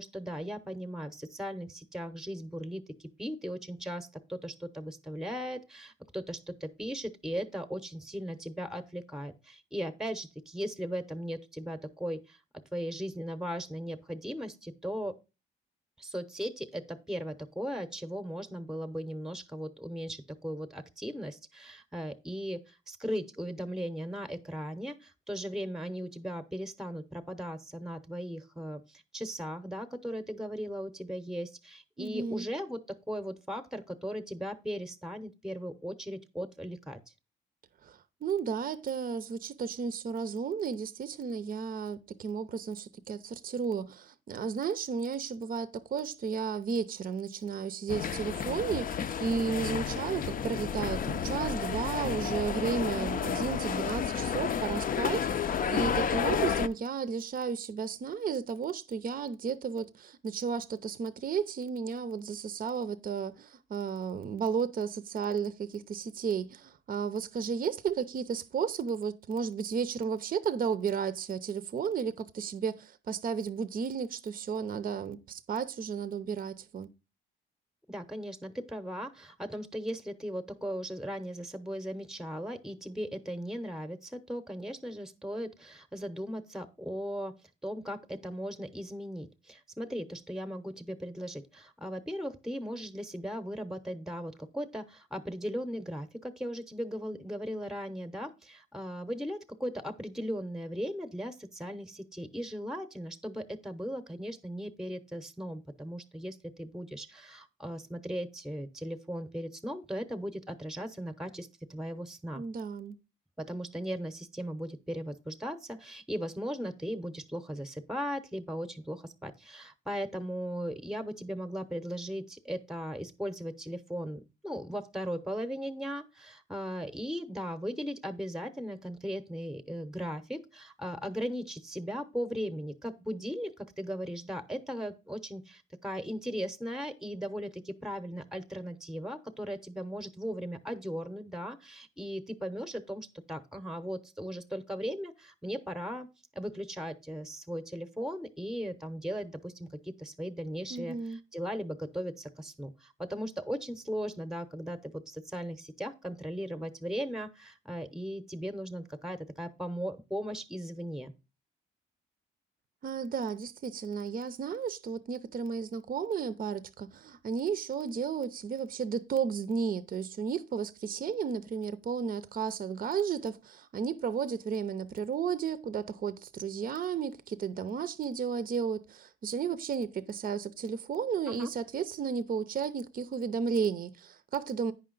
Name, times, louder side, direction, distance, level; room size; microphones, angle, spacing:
voice 1, 0.0-12.4 12.7-15.2 16.0-37.0 56.2-56.3 77.9-112.4 113.4-146.1 146.3-161.1 181.3-181.5, equal, ahead, 0.8 m, -38 dB
voice 2, 32.0-32.5 37.8-76.9 112.3-113.0 150.7-151.2 162.8-184.7, right 6 dB, 45° right, 0.6 m, -33 dB
sound 1, 47.9-56.7, left 7 dB, 45° left, 0.5 m, -31 dB
9.2 x 5.5 x 3.8 m
cardioid pair, 90°, 20 cm